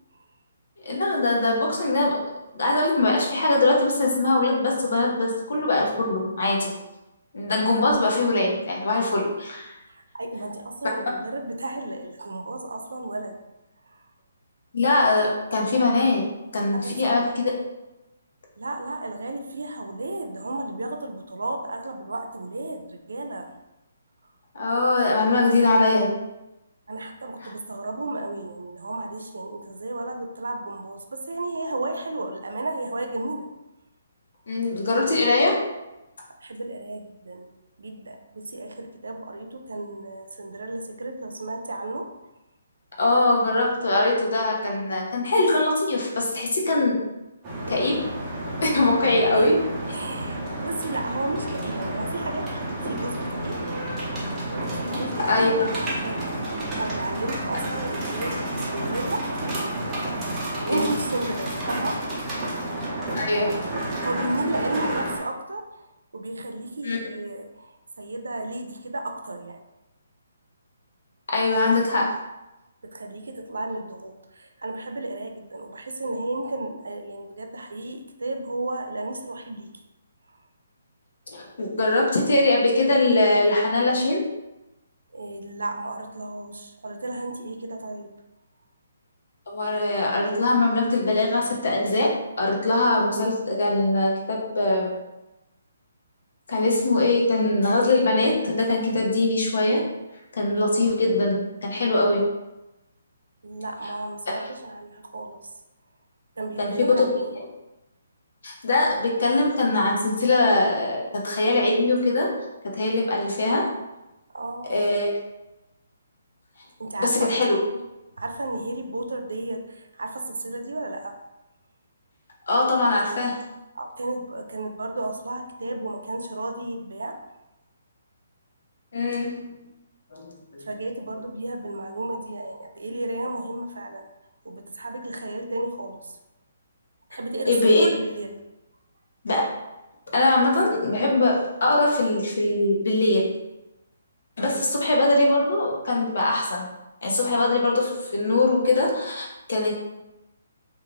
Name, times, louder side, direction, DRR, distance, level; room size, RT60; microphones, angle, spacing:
voice 1, 0.8-2.2 2.5-6.8 7.3-9.7 14.7-17.4 24.5-26.2 34.5-35.7 43.0-47.0 47.7-48.0 48.6-49.6 55.3-55.5 60.6-60.8 63.1-63.5 66.8-67.0 71.3-72.1 81.3-84.2 89.5-94.9 96.5-99.8 100.4-102.2 104.4-104.5 106.6-107.1 108.4-112.3 112.7-113.7 114.7-115.1 117.0-117.6 122.5-123.5 128.9-129.5 130.1-130.7 137.4-137.9 139.2-139.5 140.1-143.3 144.4-146.7 147.0-149.7, left 2 dB, 70° left, -1 dB, 0.9 m, -22 dB
voice 2, 9.9-13.4 13.9-14.1 16.7-17.5 18.6-23.5 26.9-33.5 36.4-37.5 37.8-42.1 49.2-49.5 49.9-53.6 54.7-59.9 60.7-62.5 62.8-63.2 63.7-65.8 66.1-69.6 72.9-79.7 85.1-88.1 103.4-105.4 106.4-107.3 114.3-114.9 116.8-117.8 118.1-121.2 123.7-127.2 130.6-134.1 134.4-136.2 137.1-138.3, right 2 dB, 85° right, 5 dB, 0.4 m, -33 dB
sound 1, 47.4-65.2, right 1 dB, 15° right, 0.7 m, -30 dB
2.5 x 2.4 x 3.1 m, 0.97 s
hypercardioid pair, 160°, 0 cm